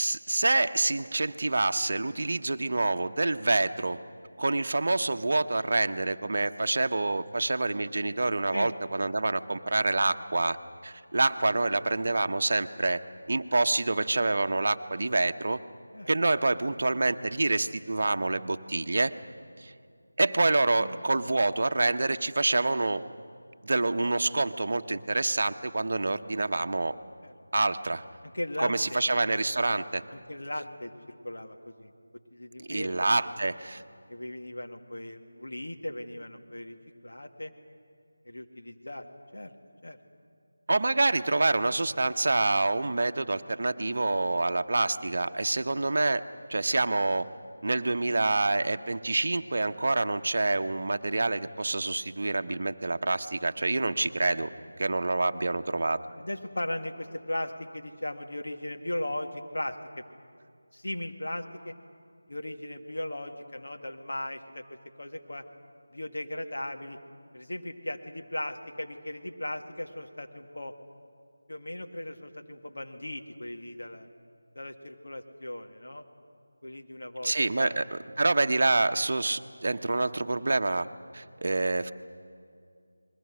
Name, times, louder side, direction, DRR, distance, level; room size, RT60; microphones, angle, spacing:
voice 1, 0.0-4.0 4.4-10.6 10.8-13.0 13.3-15.6 16.1-19.1 19.6-19.7 20.2-23.0 23.6-26.9 27.5-28.0 28.6-30.0 32.7-33.8 40.7-46.2 46.5-47.3 47.6-54.5 54.8-56.0 77.2-80.9 81.1-81.9, right 2 dB, 50° right, 8 dB, 0.9 m, -27 dB
voice 2, 28.3-29.0 30.1-31.9 32.3-32.9 34.1-36.8 37.0-37.5 38.3-39.1 39.3-39.5 39.8-40.0 56.2-60.0 60.7-61.7 62.3-64.6 65.0-65.4 65.9-67.0 67.3-70.7 71.5-74.1 74.5-76.0 76.6-77.7, left 1 dB, 65° left, 4 dB, 1.9 m, -37 dB
29.5 x 21.5 x 6.2 m, 2.3 s
figure-of-eight pair, 165°, 0 cm